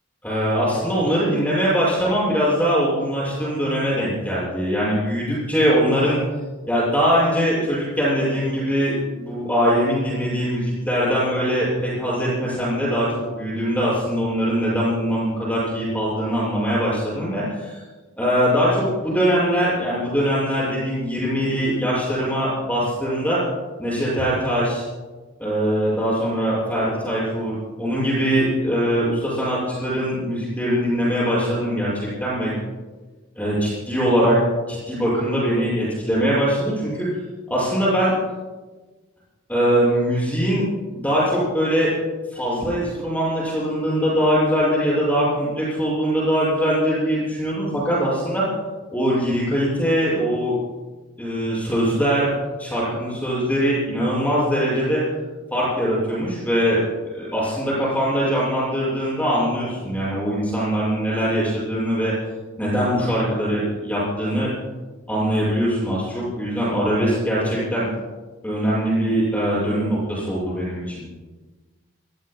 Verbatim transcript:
Eee, aslında onları dinlemeye başlamam biraz daha olgunlaştığım döneme denk geldi. Yani büyüdükçe onların ya, daha önce çocukken dediğim gibi bu ailemin dinlediği müziklerden böyle pek haz etmesem de daha çok büyüdüğümde aslında onların neden bundan bu kadar keyif aldığını anlamaya başladım ve, eee, daha çok bu dönemler, yani bu dönemler dediğim yirmili yaşlarıma bastığımda Neşet Ertaş, eee, daha sonra Ferdi Tayfur, onun gibi, eee, usta sanatçıların müziklerini dinlemeye başladım gerçekten ve, eee, ciddi olarak, ciddi bakımda beni etkilemeye başladı. Çünkü aslında ben, eee, müziğin daha çok böyle fazla enstrümanla çalındığında daha güzeldir ya da daha kompleks olduğunda daha güzeldir diye düşünüyordum. Fakat aslında o lirikalite, o, eee, sözler, şarkının sözleri inanılmaz derecede fark yaratıyormuş ve, eee, aslında kafanda canlandırdığında anlıyorsun. Yani o insanların neler yaşadığını ve neden bu şarkıları yaptığını anlayabiliyorsun az çok. Bu yüzden arabesk gerçekten önemli bir, eee, dönüm noktası oldu benim için.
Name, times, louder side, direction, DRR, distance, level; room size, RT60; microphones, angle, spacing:
voice 1, 0.2-6.2 6.7-13.1 13.4-17.8 18.2-23.4 23.8-24.8 25.4-31.9 32.2-32.6 33.4-34.4 34.7-37.0 37.5-38.1 39.5-40.6 40.9-41.9 42.3-48.4 48.9-50.5 51.2-52.3 52.6-55.0 55.5-56.8 57.1-62.1 62.6-64.5 65.1-67.9 68.4-71.0, equal, 5° left, -7 dB, 6.7 m, -22 dB
27.0 x 19.0 x 2.3 m, 1.3 s
head